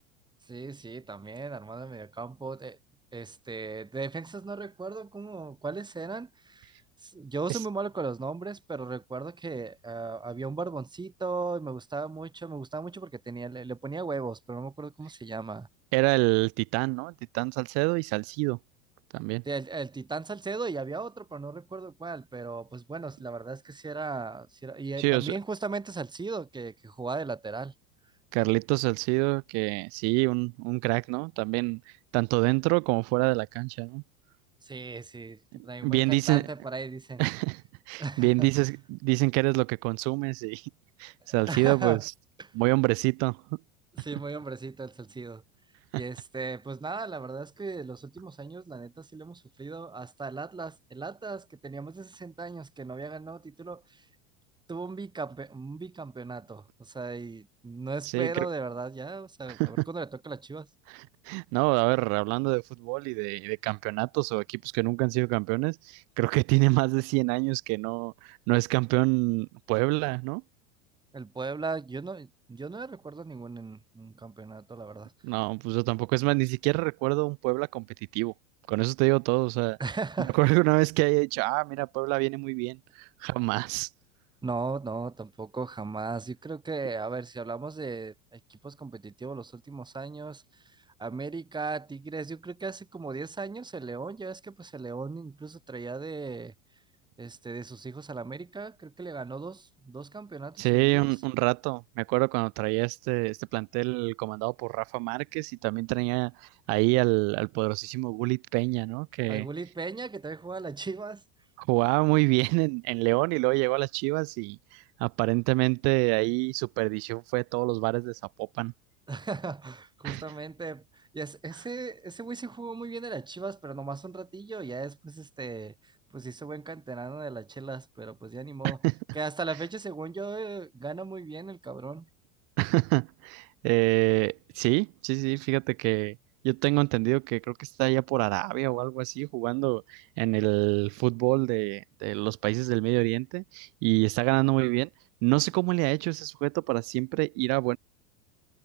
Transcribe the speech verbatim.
Sí, sí, también armado de mediocampo. De, este, de defensas no recuerdo cómo, cuáles eran. S- Yo soy Es, muy malo con los nombres, pero recuerdo que ah, había un barboncito y me gustaba mucho, me gustaba mucho porque tenía, le, le ponía huevos, pero no me acuerdo cómo se llama. Era el Titán, ¿no? El Titán Salcedo y Salcido también. Sí, El, el Titán Salcedo y había otro, pero no recuerdo cuál, pero pues bueno, la verdad es que sí era, sí era- y eh, Sí, o sea, también justamente Salcido, que, que jugaba de lateral. Carlitos Salcido, que sí, un, un crack, ¿no? También, tanto dentro como fuera de la cancha, ¿no? Sí, sí, hay un buen Bien dice, cantante por ahí, dicen. bien dices, dicen que eres lo que consumes y Salcido, pues, muy hombrecito. Sí, muy hombrecito el Salcido. Y este, pues nada, la verdad es que los últimos años, la neta, sí lo hemos sufrido. Hasta el Atlas, el Atlas, que teníamos de sesenta años, que no había ganado título, tuvo un bicampe- un bicampeonato. O sea, y no Sí, espero creo, de verdad ya, o sea, a ver cuándo le toca a las Chivas. no, a ver, hablando de fútbol y de, y de campeonatos o equipos que nunca han sido campeones, creo que tiene más de cien años que no, no es campeón Puebla, ¿no? El Puebla, yo no, yo no recuerdo ningún en- un campeonato, la verdad. No, pues yo tampoco. Es más, ni siquiera recuerdo un Puebla competitivo. Con eso te digo todo. O sea, me acuerdo alguna vez que haya dicho, ah, mira, Puebla viene muy bien. Jamás. No, no, tampoco, jamás. Yo creo que, a ver, si hablamos de equipos competitivos los últimos años, América, Tigres, yo creo que hace como diez años el León, ya ves que pues el León incluso traía de, este, de sus hijos al América, creo que le ganó dos, dos campeonatos Sí, un, seguidos. un rato. Me acuerdo cuando traía este, este plantel comandado por Rafa Márquez y también traía ahí al, al poderosísimo Gulit Peña, ¿no? Al Que Gulit Peña, que también juega a las Chivas. jugaba muy bien en, en León y luego llegó a las Chivas y aparentemente ahí su perdición fue todos los bares de Zapopan. Justamente, y es- ese, ese güey sí jugó muy bien de las Chivas, pero nomás un ratillo, ya después, este, pues hizo buen canterano de las Chelas, pero pues ya ni modo, que hasta la fecha, según yo, eh, gana muy bien el cabrón. Eh, sí, sí, sí, fíjate que yo tengo entendido que creo que está allá por Arabia o algo así, jugando en el fútbol de, de los países del Medio Oriente y está ganando muy bien. No sé cómo le ha hecho ese sujeto para siempre ir a buenos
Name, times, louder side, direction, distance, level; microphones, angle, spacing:
voice 1, 0.5-2.8 3.1-6.7 7.0-15.7 19.4-27.7 34.6-37.2 38.0-38.6 41.5-42.0 42.4-42.5 43.9-45.4 45.9-54.0 54.7-60.7 71.1-75.1 79.8-80.4 84.4-90.4 91.0-96.5 97.2-101.1 109.3-111.2 119.1-128.8 129.1-132.1, right 4 dB, 10° right, 1.1 m, -37 dB
voice 2, 15.9-18.6 19.1-19.4 25.0-25.3 28.3-31.8 32.1-34.0 35.8-36.4 37.2-37.6 37.9-40.7 41.0-42.1 42.5-43.4 58.1-58.5 59.5-59.9 60.9-70.4 75.2-77.9 78.1-78.3 78.7-79.8 80.3-83.9 100.6-109.5 111.6-118.7 120.0-120.2 128.6-128.9 132.6-136.2 136.4-144.9 145.2-147.8, right 34 dB, 40° right, 0.4 m, -26 dB
hypercardioid pair, 90°, 41 cm